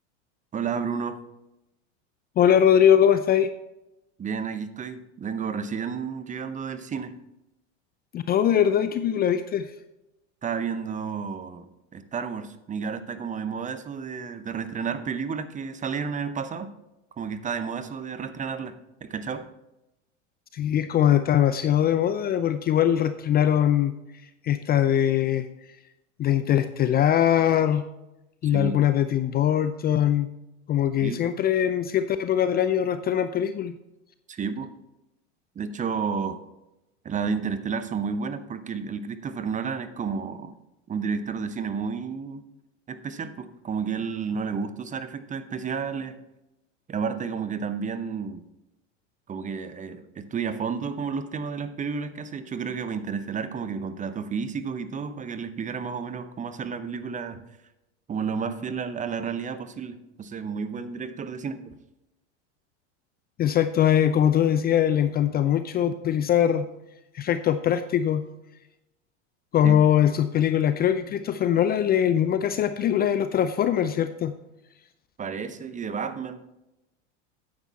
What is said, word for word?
Hola Bruno, Hola Rodrigo, ¿cómo estáis? bien, aquí estoy. Vengo recién llegando del cine. No, de verdad, ¿y qué película viste? Estaba viendo Star Wars, y que ahora está como de moda eso de, de reestrenar películas que salieron en el pasado. Como que está de moda eso de reestrenarlas, ¿has cachado? Sí, es como está demasiado de moda, porque igual reestrenaron esta de, de Interestelar, la- Sí, algunas de Tim Burton, como que sí, siempre en ciertas épocas del año reestrenan películas. sí, pues. De hecho, las de Interestelar son muy buenas porque el, el Christopher Nolan es como un director de cine muy especial, pues. Como que a él no le gusta usar efectos especiales. Y aparte como que también como que eh, estudia a fondo como los temas de las películas que hace. Yo creo que para Interestelar como que contrató físicos y todo para que le explicara más o menos cómo hacer la película como lo más fiel a, la a la realidad posible. Entonces, muy buen director de cine. Exacto, eh, como tú decías, le encanta mucho utilizar efectos prácticos, Sí, como en sus películas. Creo que Christopher Nolan es el mismo que hace las películas de los Transformers, ¿cierto? parece. Y de Batman.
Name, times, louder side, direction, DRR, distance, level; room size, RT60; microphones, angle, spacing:
voice 1, 0.5-1.2 4.2-7.1 10.4-11.7 11.9-16.7 17.2-18.8 19.0-19.5 28.4-28.8 31.0-31.2 34.3-34.7 35.6-36.4 37.0-40.6 40.9-42.5 42.9-46.2 46.9-48.4 49.3-57.5 58.1-61.7 69.6-69.7 75.2-76.4, right 6 dB, 20° right, 11 dB, 0.7 m, -31 dB
voice 2, 2.4-3.5 8.1-9.7 20.5-23.9 24.4-25.5 26.2-27.9 28.4-30.3 30.7-33.7 63.4-66.7 67.1-68.3 69.5-74.4, left 10 dB, 25° left, 11 dB, 0.4 m, -22 dB
9.6 x 8.1 x 4.1 m, 0.93 s
hypercardioid pair, 100°, 37 cm